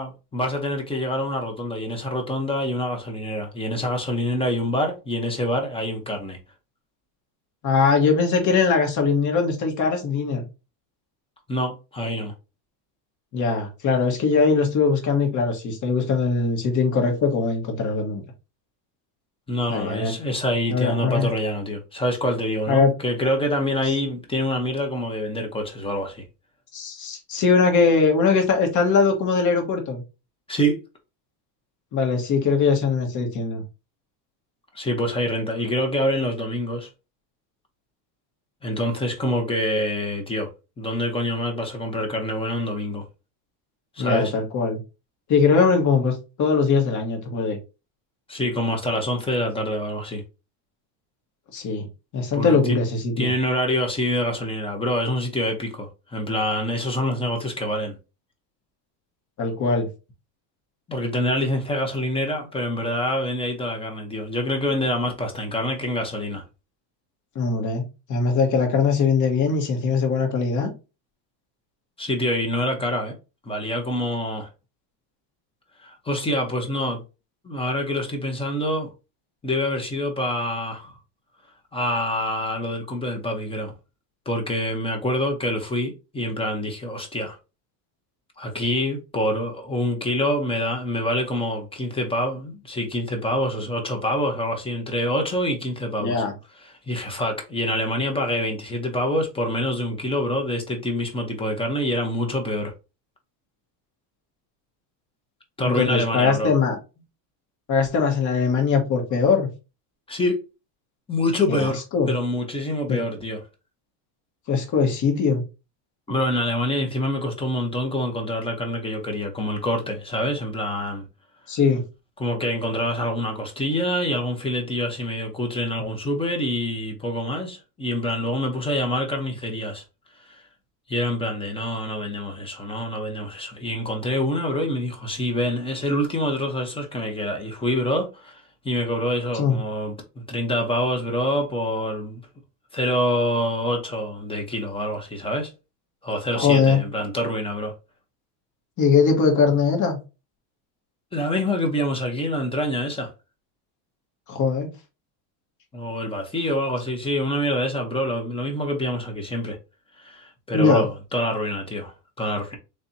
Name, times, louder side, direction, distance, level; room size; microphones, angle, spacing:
voice 1, 0.0-6.4 11.5-12.3 19.5-26.2 30.5-30.8 34.7-36.9 38.6-40.5 40.8-43.0 44.0-44.3 48.3-50.2 52.3-52.8 53.2-58.0 60.9-66.4 72.0-73.1 73.4-74.5 75.8-77.0 77.4-78.9 79.4-80.9 81.7-83.7 84.3-87.4 88.4-96.2 96.6-102.7 105.6-106.5 110.1-110.4 111.1-113.4 116.1-121.0 122.2-129.8 130.3-130.4 130.9-139.9 140.3-142.2 142.7-145.5 146.0-147.7 151.1-153.1 155.7-159.6 160.0-162.6, left 1 dB, 10° left, 0.8 m, -26 dB
voice 2, 7.6-10.4 13.3-18.2 19.7-20.1 20.7-21.3 22.7-22.9 26.7-30.0 31.9-33.6 44.0-44.8 45.3-47.6 51.5-51.9 52.1-53.3 59.4-59.9 67.3-67.8 68.1-70.7 96.0-96.3 105.6-106.8 107.7-109.5 111.5-112.1 112.9-113.0 114.5-115.4 121.5-121.8 139.3-139.6 146.3-146.8 148.8-150.0 154.3-154.7 160.5-160.8, left 5 dB, 40° left, 1.3 m, -21 dB
4.2 x 3.3 x 2.7 m
cardioid pair, 155°, 47 cm